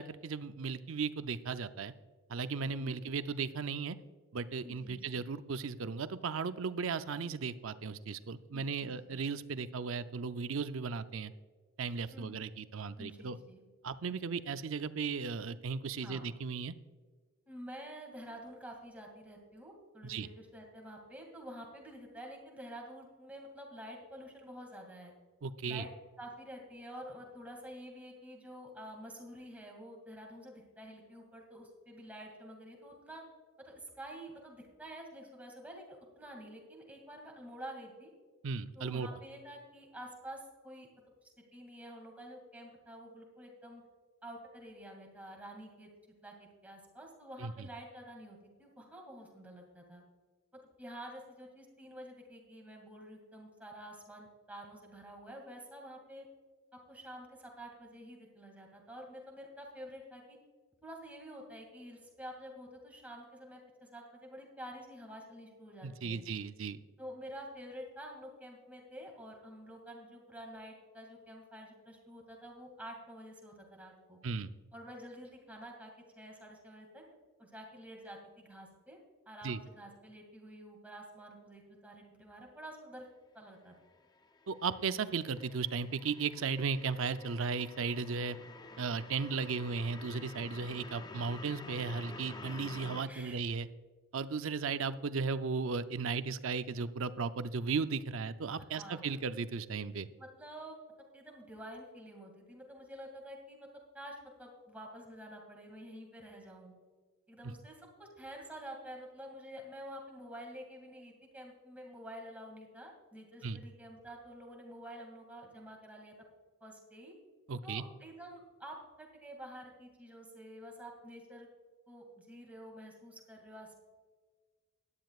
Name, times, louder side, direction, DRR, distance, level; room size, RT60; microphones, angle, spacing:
voice 1, 0.0-1.9 2.3-4.0 4.3-11.3 11.8-13.4 13.8-16.7 20.0-20.3 25.4-25.8 38.4-39.1 47.4-47.5 65.8-66.8 74.2-74.5 79.4-79.6 84.5-88.4 88.8-93.7 94.1-100.1 107.4-107.5 113.4-113.6 117.5-117.8, right 5 dB, 75° right, 12 dB, 0.5 m, -36 dB
voice 2, 2.7-3.0 4.6-5.3 8.5-9.2 12.1-12.4 13.0-13.6 16.0-16.3 17.5-25.1 25.7-25.9 26.2-33.2 33.6-38.1 38.7-40.9 41.2-43.8 44.2-45.9 46.2-50.0 50.8-56.3 56.9-60.4 60.8-66.3 67.0-74.2 74.7-77.0 77.4-79.0 79.3-83.1 83.3-83.7 93.0-93.6 98.7-99.1 100.2-100.8 101.1-103.7 103.9-106.7 107.3-116.1 116.6-117.1 117.6-121.5 121.9-123.8, equal, 5° right, 0 dB, 2.3 m, -49 dB
sound 1, 83.9-93.0, left 3 dB, 20° left, 0.4 m, -50 dB
17.0 x 11.5 x 2.4 m, 1.5 s
head